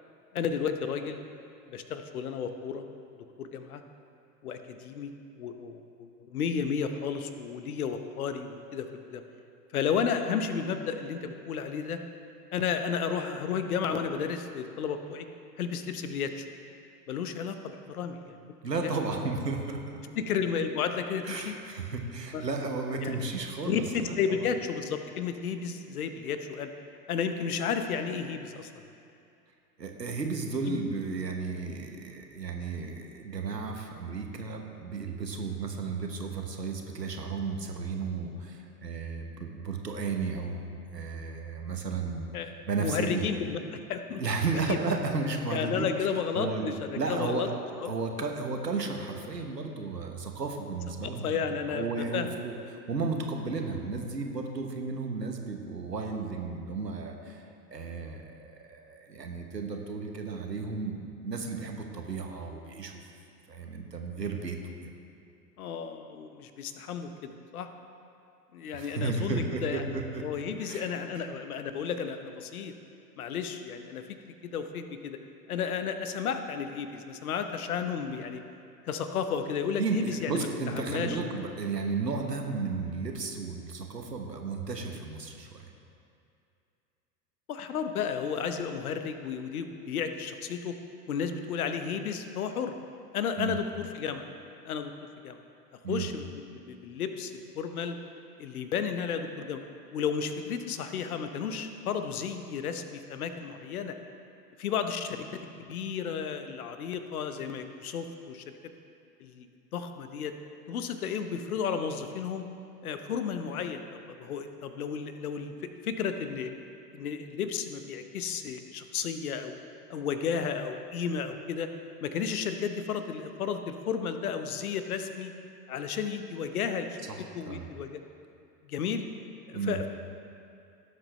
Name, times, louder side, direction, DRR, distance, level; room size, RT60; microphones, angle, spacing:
voice 1, 0.3-1.2 1.7-2.8 3.4-3.8 4.4-9.2 9.7-12.0 12.5-15.3 15.6-16.5 17.1-18.5 20.2-21.5 22.3-22.4 23.0-23.3 23.6-26.7 27.1-28.9 30.6-30.8 42.3-44.2 44.7-44.9 45.5-47.5 47.8-47.9 51.2-52.3 65.6-67.7 68.5-72.7 73.2-74.0 74.4-75.2 75.5-78.4 78.8-81.2 87.5-90.8 91.1-92.7 93.1-94.2 94.6-94.9 95.2-95.4 95.9-96.2 96.5-98.0 98.4-99.6 99.9-103.9 104.6-108.4 109.2-109.5 109.7-110.3 110.7-112.4 112.8-116.5 116.9-119.6 119.9-121.7 122.0-125.3 125.7-128.0 128.6-129.1 129.5-129.9, left 7 dB, 60° left, 8 dB, 0.9 m, -33 dB
voice 2, 18.6-20.0 21.2-24.5 29.8-42.3 42.7-43.2 44.2-45.9 46.4-47.5 47.8-52.5 52.9-57.4 57.7-63.0 63.5-64.6 64.8-64.9 68.7-70.9 71.1-71.2 79.8-85.6 93.4-93.6 95.8-96.1 127.1-127.7 129.5-129.8, right 4 dB, 80° right, 3 dB, 1.3 m, -33 dB
17.5 x 7.6 x 3.2 m, 2.5 s
figure-of-eight pair, 90°, 49 cm